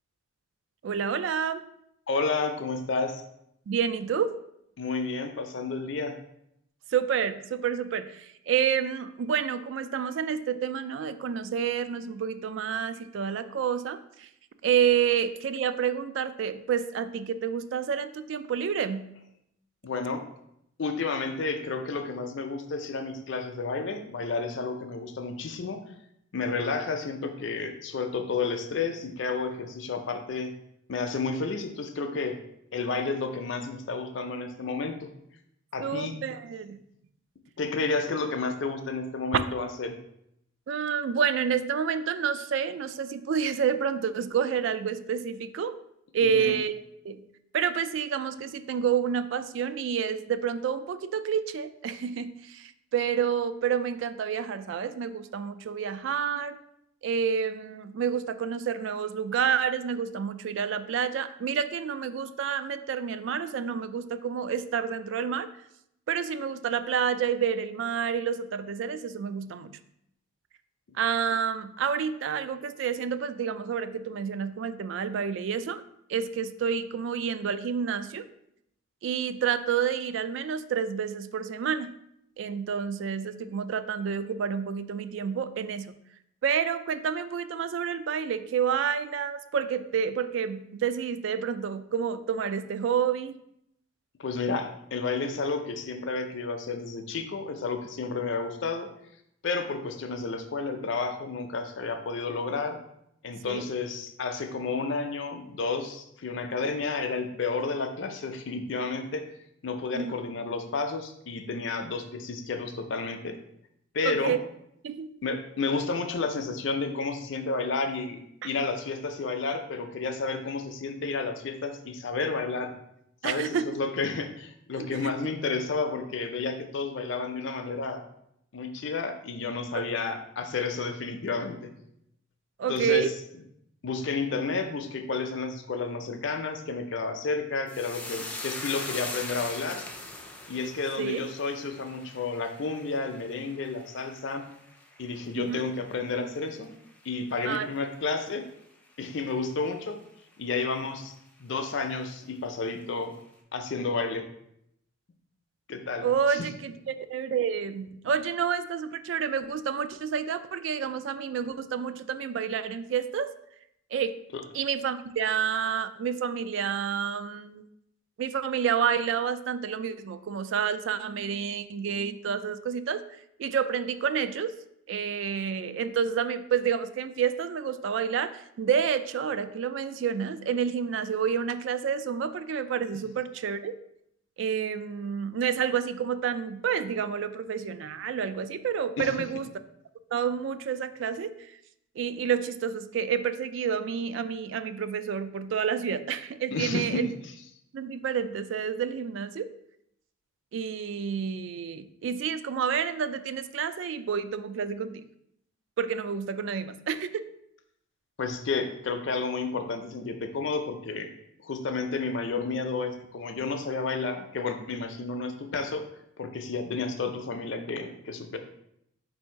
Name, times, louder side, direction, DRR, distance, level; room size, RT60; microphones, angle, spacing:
voice 1, 0.8-1.6 3.7-4.4 6.9-14.3 14.6-19.0 35.8-36.8 40.7-45.8 46.1-46.7 47.0-47.2 47.5-56.6 57.0-65.5 66.1-69.7 71.0-75.8 76.1-78.3 79.0-81.9 82.4-85.9 86.4-93.4 103.5-103.6 109.9-110.1 114.0-114.4 114.8-115.1 118.4-118.5 123.2-123.6 124.8-125.1 132.6-133.1 141.0-141.2 145.4-145.6 147.5-147.7 156.0-163.3 163.9-164.1 164.5-167.7 168.2-173.0 173.4-174.5 174.9-183.8 184.4-189.5 190.1-191.5 192.0-197.1 197.7-199.5 200.5-205.0 205.8-207.2, right 7 dB, 70° right, 12 dB, 0.3 m, -29 dB
voice 2, 2.1-3.2 4.8-6.2 19.8-20.2 20.8-25.8 26.3-30.5 30.9-32.4 32.7-35.1 35.7-36.2 37.6-40.0 46.2-46.5 94.2-98.9 99.4-102.8 103.2-109.2 109.6-113.4 113.9-114.4 115.2-118.2 118.4-122.7 123.2-128.0 128.5-131.7 132.7-133.1 133.8-139.8 140.5-144.5 145.0-146.7 147.0-148.4 149.0-150.0 150.4-151.1 151.4-153.1 153.5-154.3 155.7-156.5 164.3-164.4 189.0-189.1 196.5-197.0 208.2-211.1 211.4-215.8 216.2-218.4, left 4 dB, 70° left, 7 dB, 0.5 m, -31 dB
sound 1, 137.7-146.3 146.6-147.2 147.5-147.8, left 2 dB, 10° left, 0.4 m, -41 dB
4.5 x 2.7 x 4.3 m, 0.75 s
head